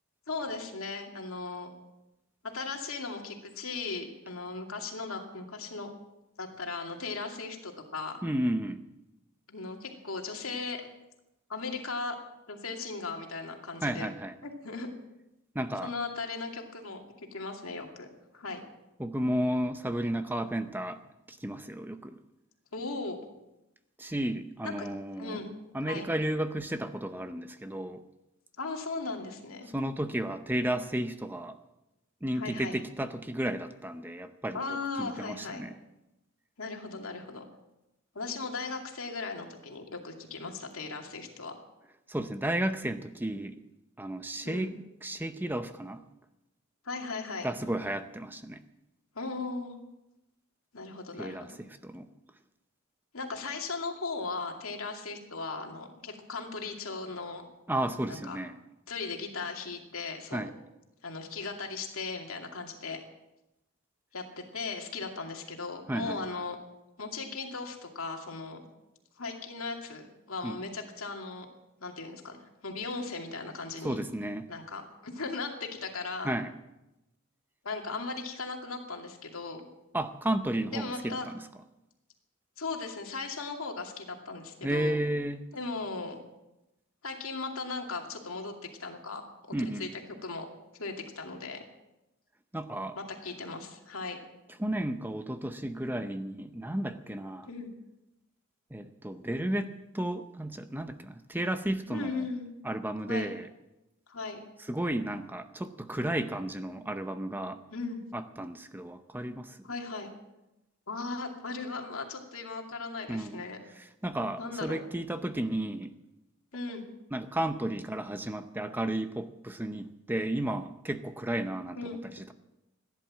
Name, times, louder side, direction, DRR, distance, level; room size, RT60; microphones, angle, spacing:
voice 1, 0.3-1.7 2.5-5.9 6.4-8.2 9.5-10.8 11.5-12.2 12.5-14.1 14.4-14.9 15.8-17.0 17.3-18.1 18.3-18.6 22.7-23.2 24.6-24.9 25.2-25.5 25.9-26.1 28.6-29.7 32.3-32.7 34.5-35.6 36.6-37.4 38.1-41.5 44.4-44.7 46.8-47.5 49.1-49.8 50.7-51.6 53.1-57.4 58.1-58.4 58.9-60.5 61.0-63.0 64.1-66.6 67.0-68.6 69.2-71.5 71.8-72.4 72.6-74.0 74.5-76.3 77.6-79.6 80.7-81.3 82.6-85.0 85.5-86.2 87.0-89.2 89.8-90.5 90.8-91.6 92.9-94.2 97.5-97.7 101.9-102.5 103.1-103.3 104.1-104.4 107.7-108.0 109.6-110.1 110.9-113.6 114.4-114.8 116.5-116.9 121.7-122.0, left 3 dB, 80° left, 3 dB, 2.5 m, -37 dB
voice 2, 8.2-8.8 13.8-14.4 15.5-15.9 19.0-21.0 21.3-22.2 24.0-25.4 25.7-28.0 29.7-31.6 32.2-35.7 42.1-43.6 44.0-44.7 45.0-46.0 47.4-48.6 51.2-52.1 57.7-58.6 60.3-60.5 65.9-66.3 70.4-70.6 73.8-74.5 76.2-76.5 79.9-81.4 84.6-85.5 89.5-89.9 92.5-93.0 94.6-97.5 98.7-102.3 102.6-103.5 104.6-107.6 108.1-109.6 113.1-113.4 113.8-115.9 117.1-122.3, right 1 dB, 10° right, 9 dB, 0.7 m, -33 dB
16.0 x 11.0 x 7.6 m, 0.94 s
head